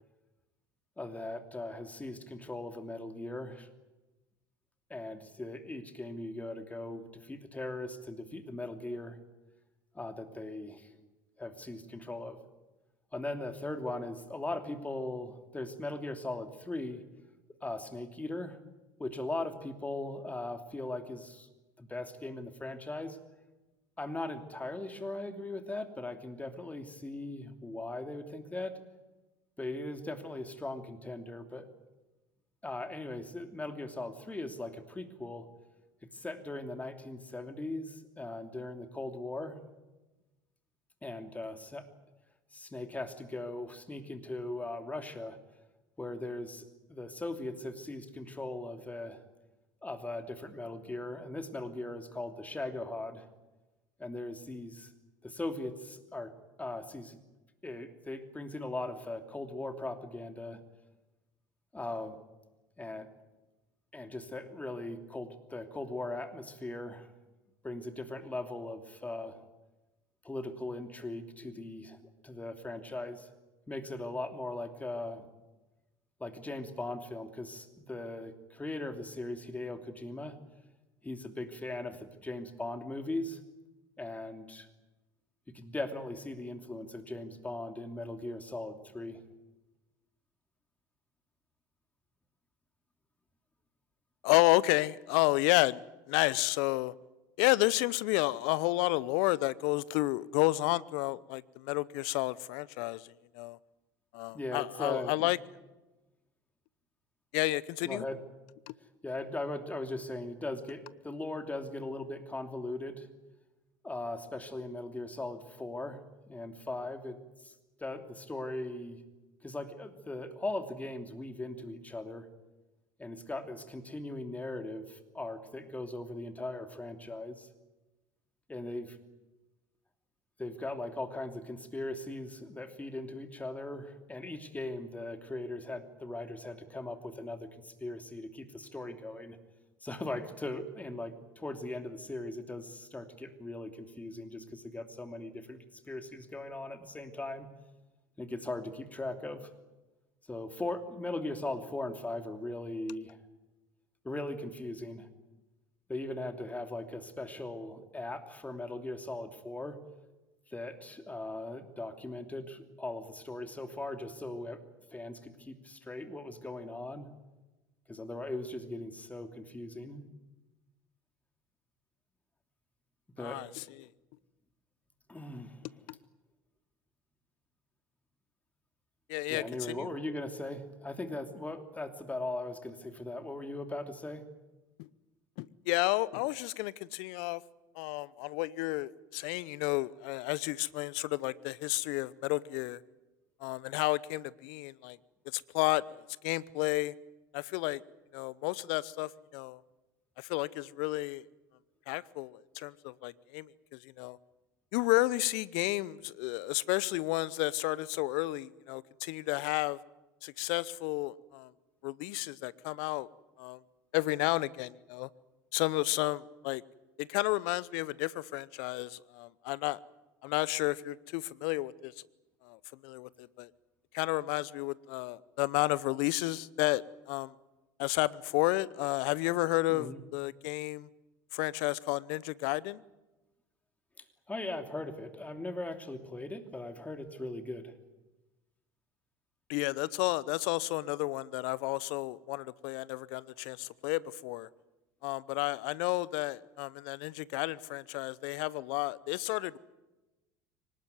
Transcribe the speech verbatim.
uh, that uh, has seized control of a Metal Gear. And to each game you go to go defeat the terrorists and defeat the Metal Gear uh, that they have seized control of. And then the third one is a lot of people, there's Metal Gear Solid three, uh, Snake Eater, which a lot of people uh, feel like is the best game in the franchise. I'm not entirely sure I agree with that, but I can definitely see why they would think that. But it is definitely a strong contender. But uh, anyways, Metal Gear Solid three is like a prequel. It's set during the nineteen seventies, uh, during the Cold War. And uh, Snake has to go sneak into uh, Russia, where there's the Soviets have seized control of a, of a different Metal Gear. And this Metal Gear is called the Shagohod. And there's these, the Soviets are, uh, sees, it, it brings in a lot of uh, Cold War propaganda, uh, and and just that really cold, the Cold War atmosphere brings a different level of uh, political intrigue to the to the franchise. Makes it a lot more like uh, like a James Bond film, because the creator of the series, Hideo Kojima, he's a big fan of the James Bond movies. And you can definitely see the influence of James Bond in Metal Gear Solid three. Oh, okay. Oh, yeah. Nice. So, yeah, there seems to be a, a whole lot of lore that goes through goes on throughout like the Metal Gear Solid franchise. You know, um, yeah, I, I, uh, I like. Yeah, yeah. Continue. Yeah, I, I, I was just saying it does get the lore does get a little bit convoluted. Uh, especially in Metal Gear Solid four and five, it's the, the story, because like the all of the games weave into each other, and it's got this continuing narrative arc that goes over the entire franchise, and they've they've got like all kinds of conspiracies that feed into each other, and each game the creators had the writers had to come up with another conspiracy to keep the story going. So like to and like towards the end of the series, it does start to get really confusing just because they got so many different conspiracies going on at the same time, and it gets hard to keep track of. So four, Metal Gear Solid four and five are really, really confusing. They even had to have like a special app for Metal Gear Solid four that uh, documented all of the stories so far, just so fans could keep straight what was going on. Because otherwise it was just getting so confusing. But, ah, I see. yeah, yeah, yeah anyway, what were you going to say? I think that's what that's about all I was going to say for that. What were you about to say? Yeah, I was just going to continue off um, on what you're saying, you know, as you explained sort of like the history of Metal Gear um, and how it came to be, and like its plot, its gameplay. I feel like, you know, most of that stuff, you know, I feel like is really um, impactful in terms of like gaming, because, you know, you rarely see games, uh, especially ones that started so early, you know, continue to have successful um, releases that come out um, every now and again, you know. Some of some, like, it kind of reminds me of a different franchise. Um, I'm not, I'm not sure if you're too familiar with this, uh, familiar with it, but kind of reminds me with uh, the amount of releases that um, has happened for it. Uh, have you ever heard of the game franchise called Ninja Gaiden? Oh yeah, I've heard of it. I've never actually played it, but I've heard it's really good. Yeah, that's all. That's also another one that I've also wanted to play. I never gotten the chance to play it before. Um, but I, I know that um, in that Ninja Gaiden franchise, they have a lot. It started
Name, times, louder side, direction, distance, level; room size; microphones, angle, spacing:
voice 1, 1.0-3.7 4.9-9.2 9.9-11.0 11.4-12.4 13.1-17.0 17.6-18.6 19.0-21.5 21.8-23.2 24.0-28.8 29.6-31.7 32.6-35.5 36.1-39.6 41.0-41.9 42.5-45.4 46.0-49.2 49.8-53.3 54.0-54.9 55.2-56.3 56.6-57.2 57.6-60.6 61.7-62.2 62.8-63.1 63.9-67.1 67.6-69.4 70.2-72.0 72.2-73.3 73.7-75.3 76.2-80.4 81.0-83.4 84.0-84.7 85.5-89.2 104.3-105.3 107.8-108.2 109.0-113.1 113.8-117.2 117.4-119.0 119.4-122.3 123.0-127.5 128.5-129.0 130.4-139.4 139.8-147.5 148.2-149.5 150.3-153.2 154.0-155.1 155.9-159.8 160.5-164.6 164.9-167.1 167.9-170.0 173.2-173.4 175.1-175.7 179.3-184.3 229.7-230.0 234.0-237.8, left 2 dB, 15° left, 2.9 m, -39 dB
voice 2, 94.2-95.8 96.1-96.9 97.4-103.6 104.1-105.4 107.3-108.0 108.7-108.8 173.2-173.9 179.1-179.9 184.8-184.9 185.4-187.4 187.8-192.8 193.4-195.0 195.3-195.8 196.2-196.9 197.3-197.8 198.1-199.6 200.2-201.2 201.9-204.2 204.7-209.8 210.2-211.5 211.8-213.1 213.4-213.6 213.9-215.1 215.5-216.6 217.0-219.8 220.2-221.9 222.4-223.5 223.9-227.3 227.8-230.9 231.3-232.8 239.5-244.5 245.0-249.6, left 20 dB, 65° left, 0.8 m, -31 dB
24.0 x 19.5 x 9.4 m
hypercardioid pair, 70°, 10 cm